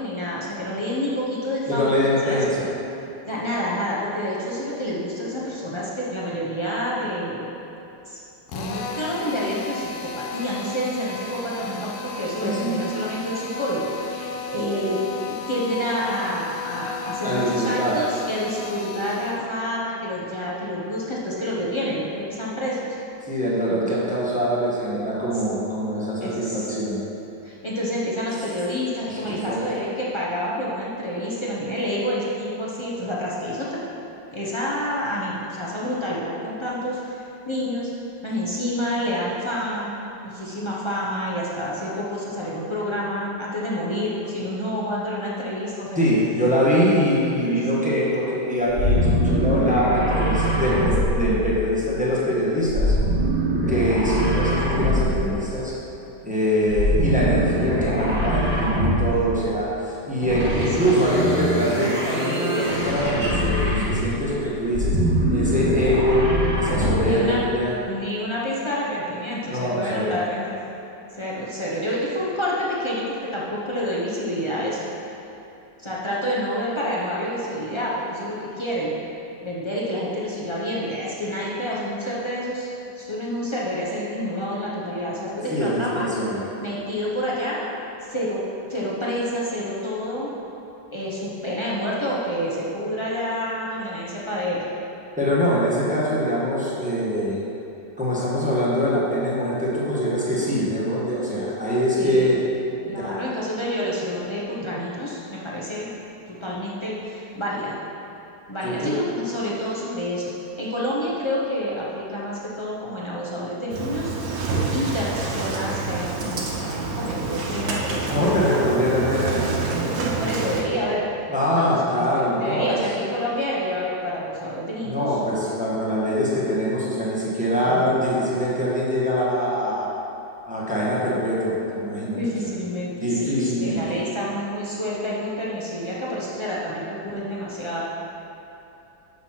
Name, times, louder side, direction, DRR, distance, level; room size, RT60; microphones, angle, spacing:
voice 1, 0.0-2.4 3.3-7.5 8.1-8.2 8.5-23.0 23.7-24.0 26.2-26.7 27.4-33.8 34.3-37.1 37.5-37.9 38.2-39.9 40.2-46.0 60.2-60.5 67.0-67.4 67.9-70.4 71.1-74.9 75.8-78.9 79.4-82.7 83.0-86.0 86.6-87.6 88.1-88.4 88.7-90.3 90.9-94.6 102.0-102.2 102.9-105.9 106.3-107.7 108.5-118.6 120.2-121.0 121.5-122.0 122.4-125.2 127.6-127.8 132.1-137.8, equal, 40° left, -6 dB, 0.4 m, -28 dB
voice 2, 1.7-2.7 12.4-12.8 17.2-18.0 23.3-27.0 29.1-29.6 45.9-52.9 53.7-55.7 56.2-65.0 65.3-66.3 66.5-67.8 69.5-70.1 85.5-86.4 95.2-97.4 98.0-102.4 102.8-103.2 108.6-108.9 118.1-119.7 121.3-122.8 124.8-129.9 130.4-132.2 132.9-133.8, equal, 5° right, -7 dB, 1.0 m, -23 dB
Drill, 8.5-19.5, left 4 dB, 70° left, 0.9 m, -34 dB
sound 1, 48.7-51.8 52.7-55.4 56.7-59.3 60.2-64.2 64.6-67.1, equal, 25° right, 1.6 m, -23 dB
Engine starting, 113.7-120.6, right 3 dB, 70° right, 1.7 m, -27 dB
6.7 x 6.3 x 5.7 m, 2.9 s
omnidirectional pair, 2.2 m